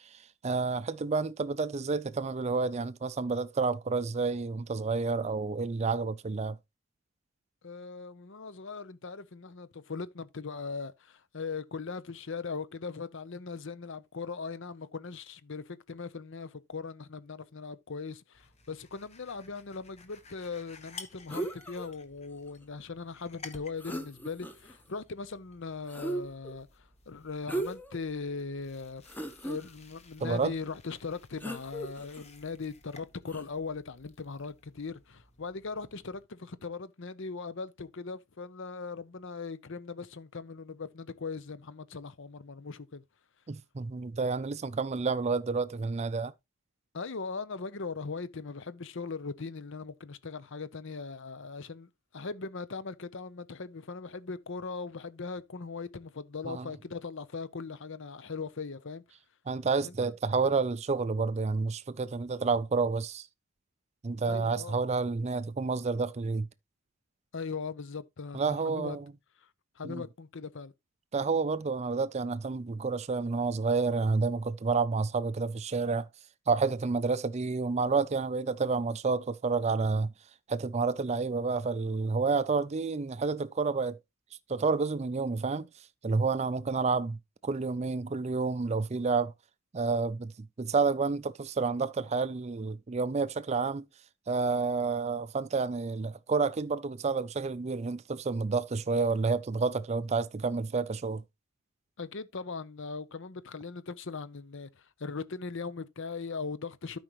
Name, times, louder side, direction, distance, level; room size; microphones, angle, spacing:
voice 1, 0.1-6.6 30.2-30.5 43.5-46.3 56.4-56.7 59.5-63.3 64.0-66.5 68.3-69.0 69.8-70.0 71.1-76.1 76.5-80.1 80.5-84.0 84.5-85.7 86.0-87.2 87.4-89.3 89.7-93.8 94.3-101.2, right 4 dB, 30° right, 0.4 m, -29 dB
voice 2, 7.6-29.0 29.4-43.0 46.9-59.0 59.8-60.1 64.2-64.8 67.3-69.0 69.4-69.5 69.8-70.7 102.0-107.0, left 4 dB, 60° left, 0.7 m, -39 dB
sound 1, 18.3-36.2, left 4 dB, 30° left, 1.2 m, -55 dB
sound 2, 21.3-21.9 23.5-23.6 23.8-24.8 25.9-26.5 27.5-28.0 28.5-28.6 29.1-29.6 31.4-32.2 33.3-33.4, right 1 dB, 10° left, 1.0 m, -36 dB
12.5 x 5.3 x 3.0 m
head